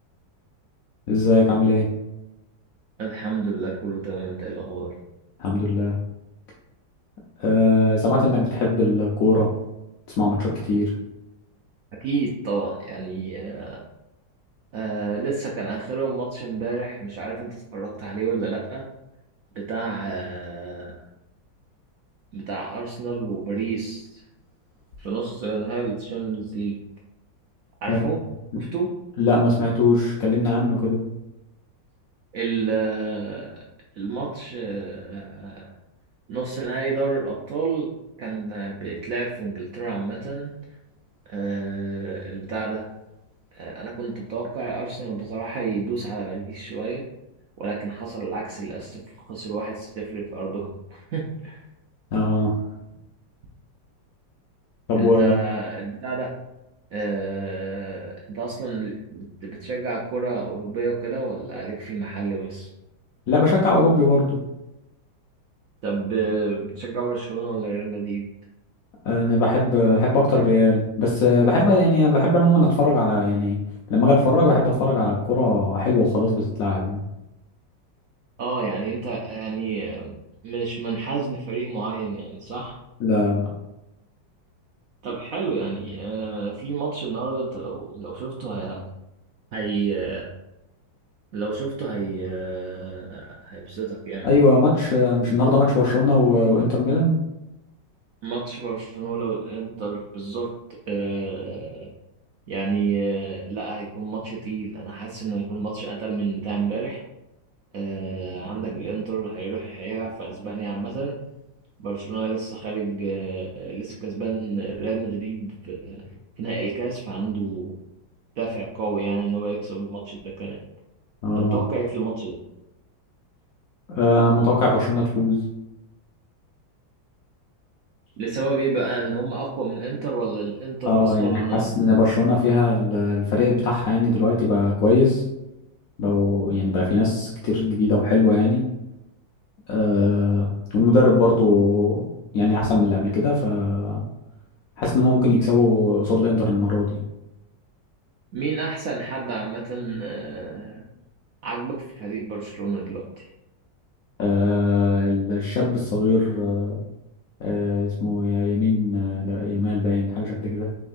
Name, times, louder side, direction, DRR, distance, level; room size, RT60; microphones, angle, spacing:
voice 1, 1.1-1.9 5.4-6.0 7.4-9.5 10.2-10.9 27.9-28.0 29.2-31.0 52.1-52.5 54.9-55.4 63.3-64.4 69.1-73.6 73.9-77.0 83.0-83.5 94.2-97.1 121.2-121.6 123.9-125.4 130.9-135.2 136.0-138.6 139.7-142.0 142.3-144.0 144.8-147.0 154.2-156.8 157.4-160.7, left 2 dB, 65° left, -3 dB, 0.9 m, -20 dB
voice 2, 3.0-4.9 12.0-13.9 14.7-18.8 19.5-21.0 22.3-24.2 25.0-26.8 27.8-28.2 28.5-28.9 32.3-33.6 34.0-35.7 36.3-37.9 38.2-40.5 41.3-42.9 43.5-47.0 47.6-49.0 49.3-51.6 55.0-56.3 56.9-62.7 65.8-68.3 78.4-80.2 80.4-82.8 85.0-88.9 89.5-90.3 91.3-94.3 98.2-100.5 100.9-101.9 102.5-107.0 107.7-111.2 111.8-116.0 116.4-117.7 118.4-120.6 121.3-122.4 128.2-131.6 148.3-150.8 151.4-153.3, right 4 dB, 70° right, -2 dB, 0.8 m, -29 dB
6.2 x 3.4 x 2.4 m, 0.93 s
omnidirectional pair, 2.1 m